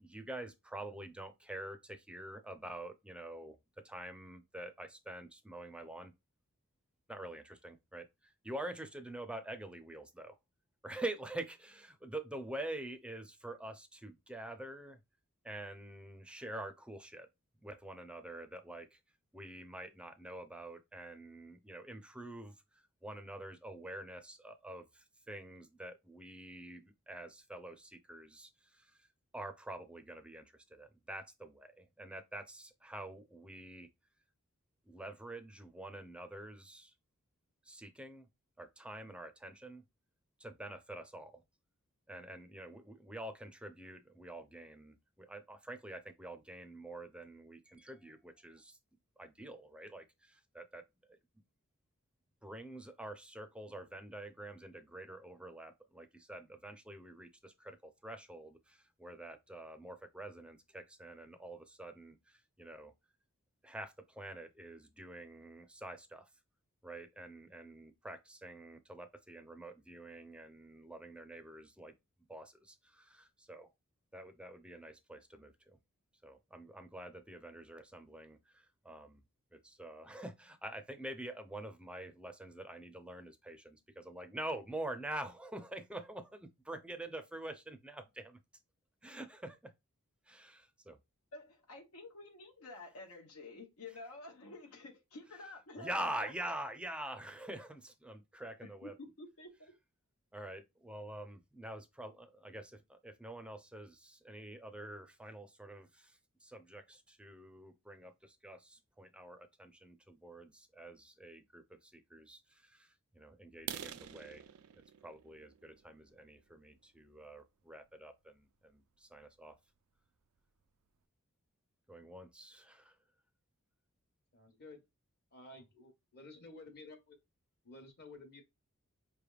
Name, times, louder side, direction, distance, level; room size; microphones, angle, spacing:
voice 1, 0.0-6.1 7.1-10.4 10.8-15.0 15.4-17.3 17.6-19.0 19.3-29.1 29.3-33.9 34.9-36.9 37.6-38.3 38.6-39.8 40.4-41.4 42.1-48.8 49.2-50.8 51.1-51.2 52.4-62.9 63.6-66.3 66.8-71.9 72.3-73.7 74.1-75.8 76.2-79.2 79.5-88.4 89.0-89.7 90.3-91.0 95.8-99.0 100.3-114.5 114.7-119.6 121.9-123.0, right 1 dB, 5° right, 0.5 m, -47 dB
voice 2, 91.3-96.5 98.8-99.7, left 2 dB, 80° left, 0.9 m, -50 dB
sound 1, 113.6-117.3 117.9-118.0 118.5-118.6 119.0-119.2 119.5-119.6 120.1-120.2 120.4-120.9, right 10 dB, 85° right, 0.4 m, -48 dB
voice 3, 124.3-124.8 125.3-127.2 127.6-128.4, left 2 dB, 45° left, 1.2 m, -53 dB
5.3 x 3.3 x 2.3 m
head